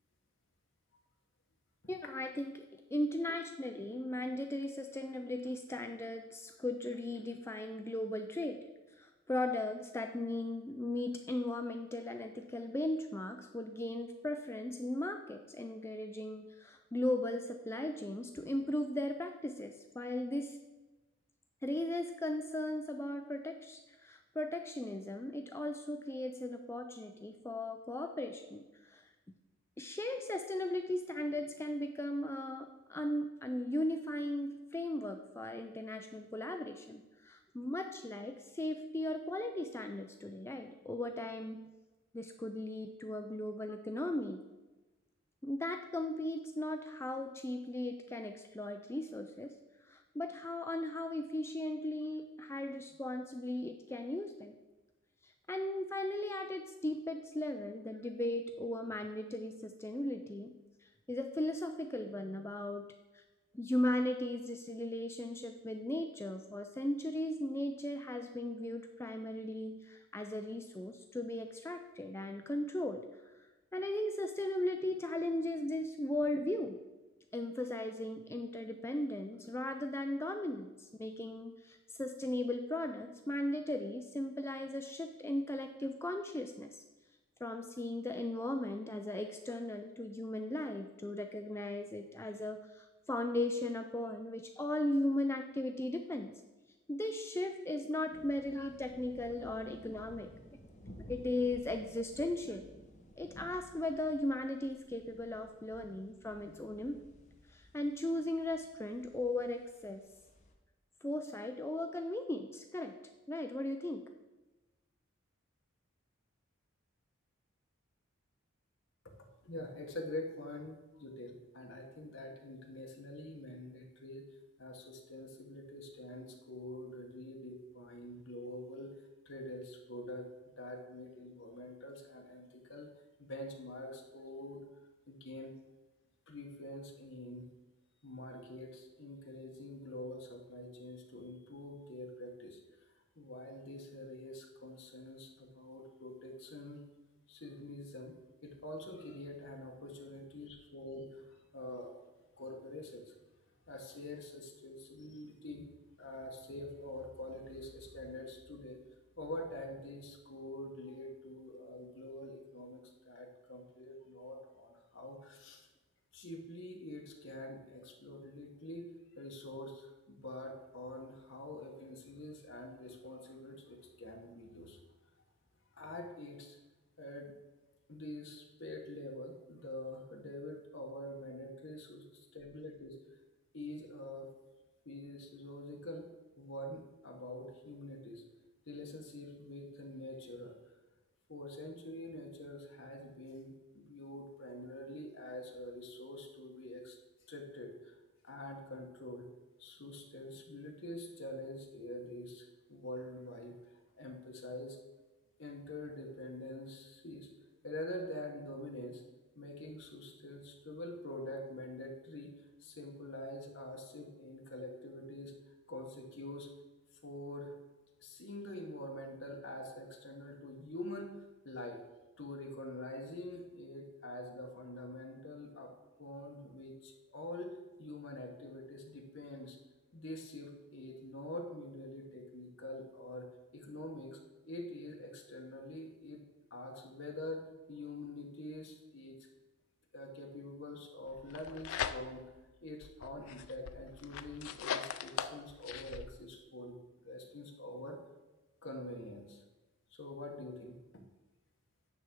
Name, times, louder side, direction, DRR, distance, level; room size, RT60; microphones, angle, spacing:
voice 1, 1.9-8.6 8.9-20.6 21.6-29.0 29.8-41.7 42.1-44.4 45.4-49.5 49.9-54.5 55.2-60.5 60.8-62.9 63.1-63.2 63.5-73.0 73.7-76.8 77.3-86.7 87.4-96.4 96.9-100.3 101.1-102.7 103.2-107.0 107.5-110.0 111.0-112.9 113.3-114.0, left 1 dB, 10° left, 5 dB, 0.3 m, -37 dB
sound 1, 98.1-110.5, equal, 35° left, 0.9 m, -57 dB
voice 2, 119.4-124.3 124.6-128.9 129.2-132.9 133.2-134.6 135.1-135.5 136.3-137.5 138.0-142.6 143.2-146.8 147.3-148.1 148.4-151.9 152.4-153.1 153.7-155.7 156.0-158.8 159.2-165.7 166.1-168.9 169.1-174.8 175.7-176.6 177.0-177.3 177.9-182.0 182.3-183.0 183.5-184.3 184.8-186.1 186.4-188.2 188.7-190.6 191.3-197.0 197.3-198.0 198.2-199.3 199.6-203.6 203.9-204.8 205.4-207.3 207.6-209.0 209.4-212.3 212.6-215.3 215.7-216.5 217.0-217.6 218.0-221.1 221.4-225.7 226.0-227.5 227.8-229.6 229.9-233.3 233.5-234.2 234.4-236.2 236.5-237.4 237.7-239.2 239.9-242.2 242.6-246.8 247.0-248.0 248.6-249.4 249.9-250.8, left 1 dB, 60° left, 1 dB, 1.2 m, -46 dB
sound 2, 241.2-242.4 242.8-246.1, left 8 dB, 85° left, 0.4 m, -40 dB
9.7 x 3.5 x 6.8 m, 1.1 s
head